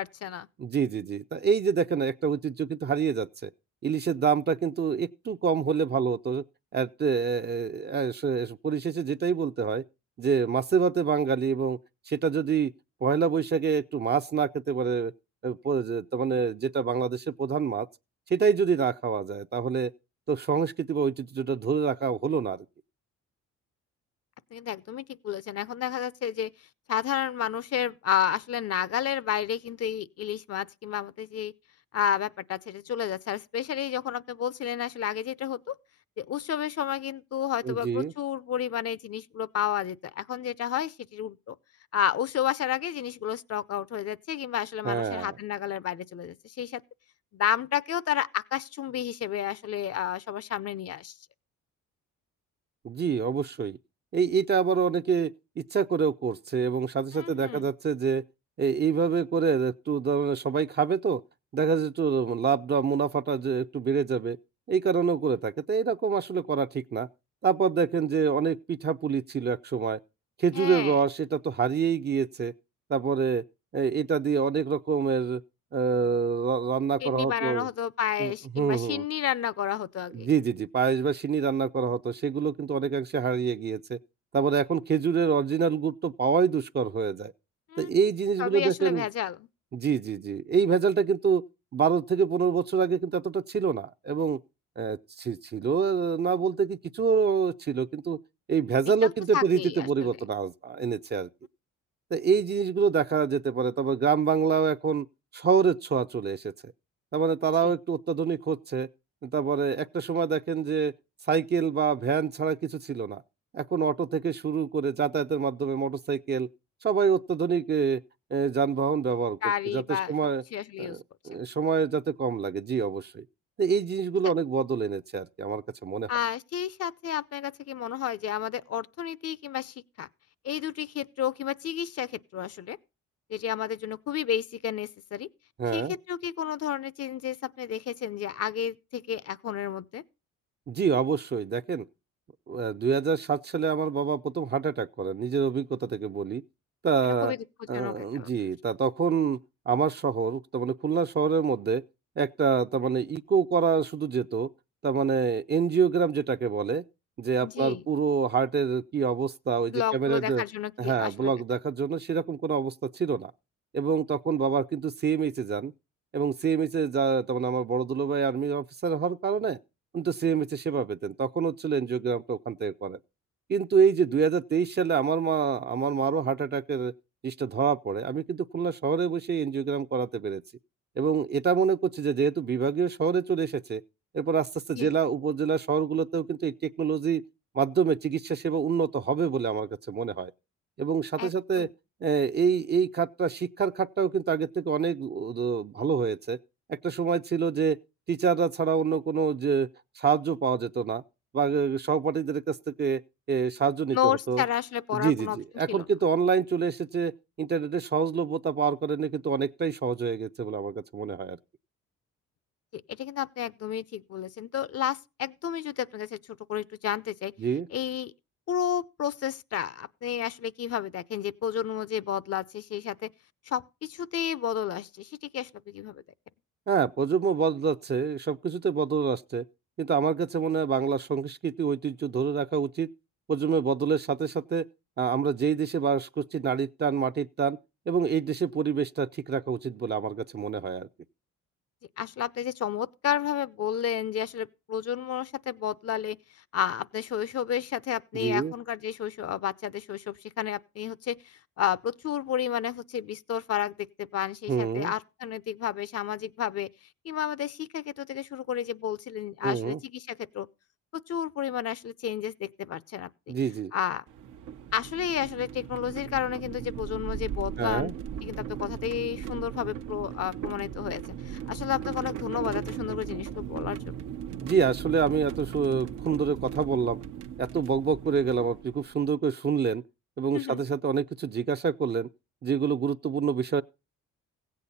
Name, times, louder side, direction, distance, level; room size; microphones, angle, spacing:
voice 1, 0.0-0.5 24.5-26.5 26.9-31.5 31.9-35.7 36.2-41.6 41.9-46.8 47.3-51.1 57.1-57.7 70.5-71.0 77.0-80.3 87.7-87.9 88.4-89.5 99.0-100.1 107.6-107.7 119.4-120.1 120.5-121.0 126.1-130.1 130.4-132.8 133.3-135.3 135.7-140.0 147.2-147.4 147.7-148.3 157.4-157.8 159.7-161.3 184.8-185.0 191.2-191.3 191.6-191.7 203.9-205.4 205.7-205.8 212.7-216.2 216.5-217.3 217.7-218.1 218.5-223.1 223.5-226.0 242.0-246.2 246.5-256.7 257.0-260.5 260.9-263.3 263.7-264.0 264.7-267.9 268.2-273.9 280.3-280.6, left 10 dB, 55° left, 0.6 m, -31 dB
voice 2, 0.6-3.5 3.8-6.4 6.7-9.8 10.2-11.8 12.1-12.7 13.0-15.1 15.4-17.9 18.3-19.9 20.3-22.6 37.6-38.1 44.8-45.4 52.8-53.8 54.1-55.3 55.6-58.2 58.6-61.2 61.5-64.4 64.7-67.1 67.4-70.0 70.4-72.5 72.9-73.4 73.7-75.4 75.7-77.7 78.2-79.0 80.1-84.0 84.3-87.3 87.8-89.0 89.7-91.4 91.7-94.4 94.8-98.2 98.5-101.3 102.1-105.1 105.3-106.7 107.1-108.9 109.2-110.9 111.3-113.2 113.5-116.5 116.8-118.0 118.3-119.4 119.7-119.8 120.1-120.4 120.8-123.2 123.6-126.1 135.6-135.9 140.7-141.8 142.5-146.4 146.8-147.3 147.7-149.4 149.7-151.8 152.2-154.5 154.8-156.8 157.2-160.4 160.8-163.3 163.7-165.7 166.1-169.6 169.9-173.0 173.5-176.9 177.2-180.4 181.0-183.8 184.1-187.2 187.5-190.3 190.8-191.7 192.0-196.4 196.7-197.8 198.1-199.7 200.0-201.0 201.3-203.0 203.3-204.4 204.9-207.1 207.4-211.4 217.4-217.7 226.7-229.4 229.8-232.9 233.3-234.6 235.0-237.6 237.9-240.9 248.1-248.5 254.5-254.9 259.4-259.8 263.3-263.7 267.6-267.9 274.4-277.0 277.4-279.8 280.2-282.1 282.4-283.6, right 6 dB, 35° right, 0.5 m, -26 dB
sound 1, 264.1-279.1, right 9 dB, 90° right, 0.8 m, -37 dB
16.0 x 8.6 x 4.1 m
cardioid pair, 90°, 30 cm